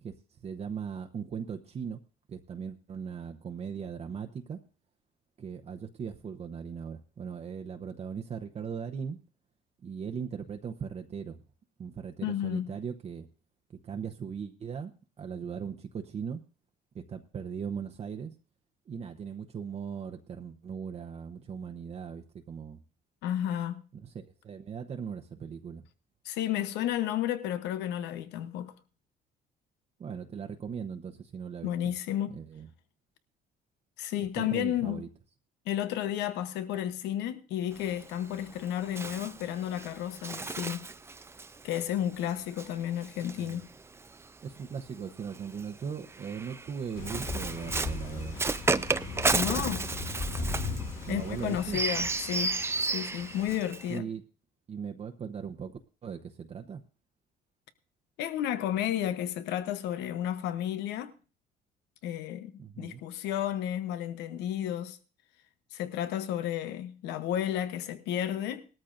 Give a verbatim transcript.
que se llama Un cuento chino, que es también una comedia dramática, que ah, yo estoy a full con Darín ahora. Bueno, eh, la protagoniza Ricardo Darín y él interpreta a un ferretero, un ferretero uh-huh. solitario que, que cambia su vida al ayudar a un chico chino que está perdido en Buenos Aires. Y nada, tiene mucho humor, ternura, mucha humanidad, ¿viste? Como, Ajá. no sé, eh, me da ternura esa película. Sí, me suena el nombre, pero creo que no la vi tampoco. Bueno, te la recomiendo entonces si no la viste. Buenísimo. Eh, Sí, está entre mis también favoritas. el otro día pasé por el cine y vi que están por estrenar de nuevo Esperando la carroza en el cine, que ese es un clásico también argentino. Es un clásico del cine argentino. Yo eh, no tuve el gusto de verlo, la verdad. No, es ¿A muy vos la viste? conocida, sí, sí, sí, muy divertida. ¿Y, y me podés contar un poco de qué se trata? Es una comedia que se trata sobre una familia, eh, Ujú. discusiones, malentendidos. Se trata sobre la abuela que se pierde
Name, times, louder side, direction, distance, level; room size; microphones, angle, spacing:
voice 1, 0.0-2.0 2.3-4.6 5.4-9.2 9.8-11.4 11.8-13.3 13.7-16.4 16.9-18.3 18.9-22.8 23.9-25.8 30.0-31.9 32.3-32.7 34.3-35.1 43.4-43.6 44.4-48.4 51.1-51.8 53.9-54.2 54.7-56.8 62.6-63.0, right 7 dB, 40° right, 0.9 m, -39 dB
voice 2, 12.2-12.7 23.2-23.8 26.2-28.7 31.6-32.4 34.0-35.0 35.7-40.9 41.6-43.7 49.3-49.9 51.1-54.1 58.2-61.1 62.0-65.0 65.7-68.7, left 11 dB, 90° left, 0.9 m, -32 dB
Bird, 37.7-44.3 45.2-54.0, right 3 dB, 15° right, 0.5 m, -34 dB
Thunder / Rain, 46.9-53.6, left 3 dB, 55° left, 3.4 m, -38 dB
18.5 x 13.0 x 2.6 m
cardioid pair, 110°, 17 cm